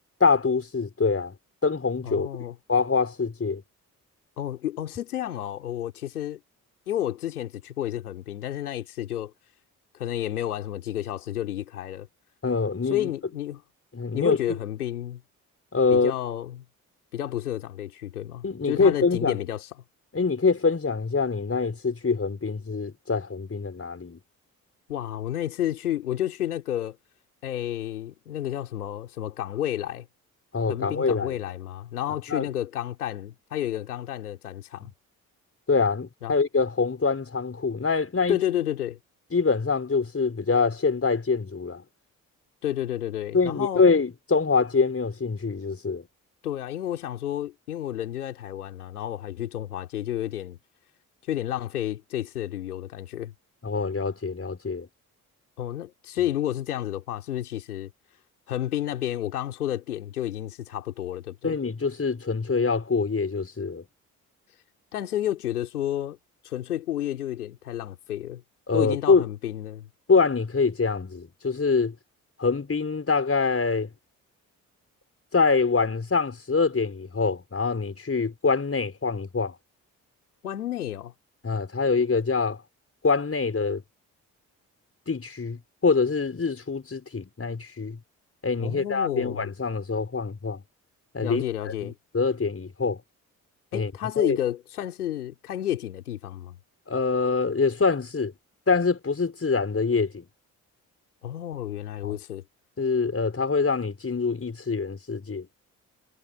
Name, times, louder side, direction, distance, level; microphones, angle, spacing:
voice 1, 0.2-1.3 1.6-2.3 2.7-3.6 12.4-13.1 13.9-14.4 15.7-16.1 18.4-19.4 20.1-24.2 30.5-31.4 32.3-32.5 35.7-38.4 39.3-41.8 43.3-46.0 53.6-54.9 61.4-63.8 68.7-69.2 70.1-71.9 72.4-73.9 75.3-79.5 81.4-82.6 83.0-83.8 85.1-88.0 88.4-90.6 91.1-93.0 93.7-93.9 94.2-94.4 96.9-98.3 98.7-100.2 102.0-102.2 102.8-105.5, left 4 dB, 30° left, 5.3 m, -25 dB
voice 2, 2.0-2.6 4.4-6.4 6.9-9.3 9.9-12.1 12.9-13.6 14.1-15.2 15.9-16.6 17.1-19.7 24.9-27.0 27.4-30.1 30.7-34.9 36.2-36.3 38.3-39.0 42.6-43.8 46.4-50.6 51.3-53.3 55.6-57.9 58.5-61.6 64.9-66.2 66.4-68.4 68.7-69.9 80.4-81.1 88.6-89.5 91.2-91.9 93.7-96.6 101.2-102.4, left 12 dB, 90° left, 4.0 m, -31 dB
hypercardioid pair, 45°, 43 cm